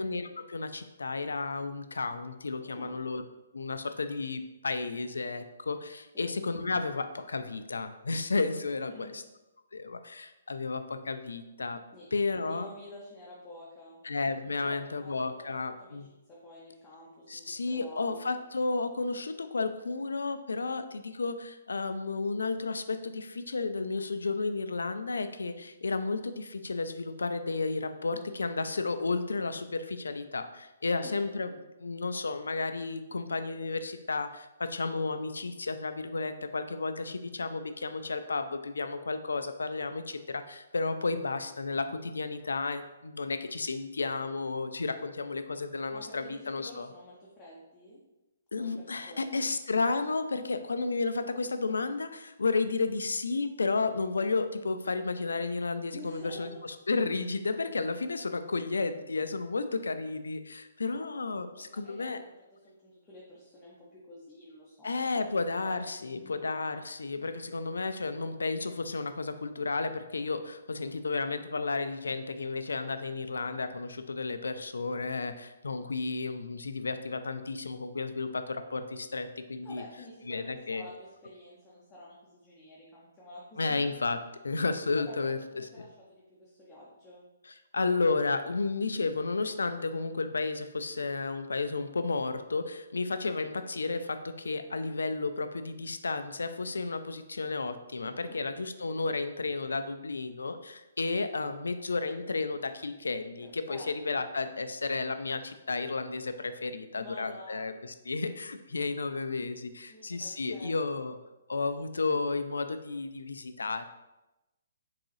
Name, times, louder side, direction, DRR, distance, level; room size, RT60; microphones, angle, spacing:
voice 1, 0.0-3.2 3.5-9.2 9.7-11.8 12.1-12.7 14.0-16.1 17.3-31.5 31.8-46.9 48.5-62.2 64.8-79.8 80.3-80.9 83.6-84.2 84.4-85.8 87.5-107.7 108.1-111.2 111.5-113.9, left 3 dB, 75° left, 10 dB, 0.3 m, -32 dB
voice 2, 2.6-3.1 6.1-6.3 8.9-9.2 11.9-12.1 12.4-14.0 14.6-16.0 16.3-18.3 30.9-31.4 45.9-48.0 48.6-49.4 55.9-56.6 61.6-62.3 62.6-65.1 65.4-65.8 66.0-66.5 79.6-83.9 85.0-87.2 98.2-98.6 103.4-104.3 106.9-107.8 109.9-111.0, left 1 dB, 15° left, -8 dB, 0.9 m, -49 dB
3.8 x 3.7 x 3.1 m, 1.0 s
figure-of-eight pair, 135°, 0 cm